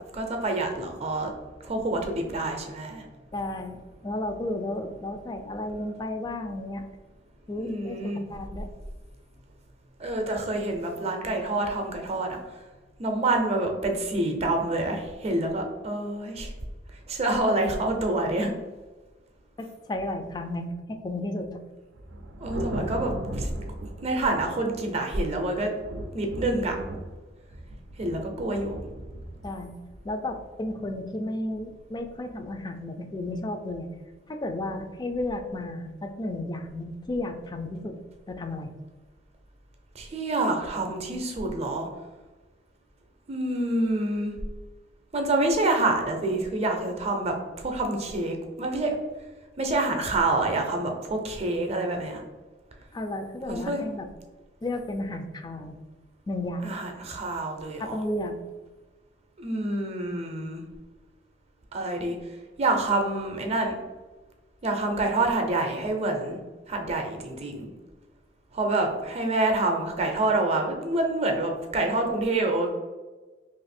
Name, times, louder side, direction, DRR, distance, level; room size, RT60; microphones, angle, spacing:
voice 1, 0.1-1.3 1.6-3.1 7.6-8.2 10.0-12.4 13.0-16.5 17.1-18.5 22.4-23.5 24.0-25.7 26.1-26.8 28.0-28.8 39.9-41.9 43.3-44.3 45.1-47.3 47.6-49.0 49.6-52.2 53.5-53.9 56.6-58.0 59.4-60.6 61.7-62.2 62.6-63.7 64.6-66.4 66.7-67.7 68.5-72.7, right 2 dB, 35° right, 3 dB, 0.5 m, -27 dB
voice 2, 3.3-6.9 7.5-8.7 19.6-21.6 29.4-29.7 30.0-33.9 34.3-38.0 38.3-38.7 52.9-54.1 54.6-55.8 56.3-56.7 57.8-58.4, left 1 dB, 25° left, 6 dB, 0.3 m, -33 dB
Thunder, 21.9-25.0 25.5-30.8, right 1 dB, 90° right, 0.5 m, -37 dB
2.7 x 2.5 x 4.2 m, 1.3 s
head